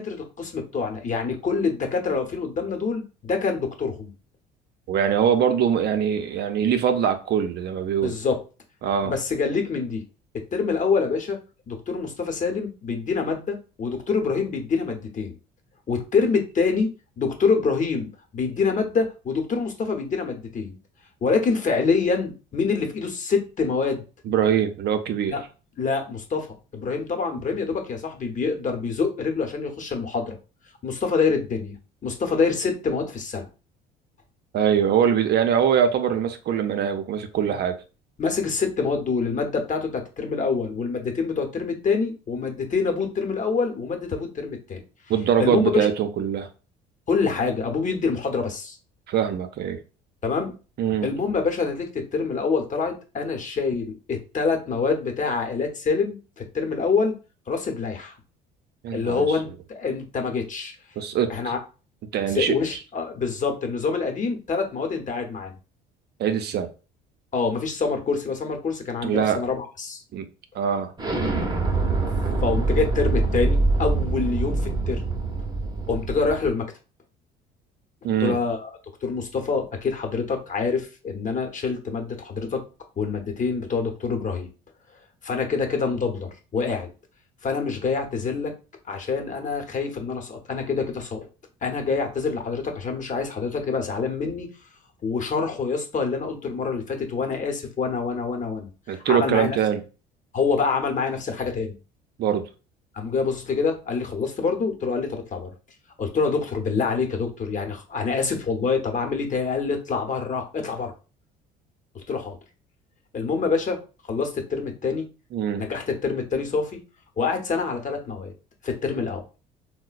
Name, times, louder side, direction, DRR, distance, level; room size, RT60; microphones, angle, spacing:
voice 1, 0.0-4.1 8.0-8.4 9.0-10.0 10.5-11.4 11.7-15.4 15.9-16.9 17.2-20.8 21.2-24.0 25.3-25.4 25.8-30.4 30.8-33.5 37.5-37.6 38.2-44.8 45.4-45.9 47.1-48.8 50.2-50.5 51.0-57.1 57.5-58.1 58.9-60.7 61.3-61.6 62.3-65.5 67.3-70.0 72.4-75.0 75.9-76.7 78.2-82.6 83.0-84.5 85.2-86.9 87.4-88.5 88.9-91.3 91.6-94.5 95.0-99.6 100.3-101.7 102.9-105.5 106.0-110.9 112.1-112.4 113.1-113.8 114.1-115.1 115.6-116.8 117.2-118.3 118.6-119.2, left 5 dB, 35° left, 4 dB, 1.0 m, -26 dB
voice 2, 4.9-8.1 8.8-9.1 24.3-25.4 34.5-37.7 45.1-46.5 49.1-49.8 50.8-51.1 58.8-59.3 61.0-61.3 62.1-62.5 66.2-66.7 69.0-69.4 70.1-70.3 70.5-70.9 78.0-78.4 98.9-99.8 102.2-102.5 115.3-115.7, right 8 dB, 55° right, 7 dB, 0.6 m, -22 dB
Explosion, 71.0-76.5, right 3 dB, 20° right, 0.8 m, -24 dB
3.7 x 2.2 x 2.4 m, 0.33 s
hypercardioid pair, 70°, 21 cm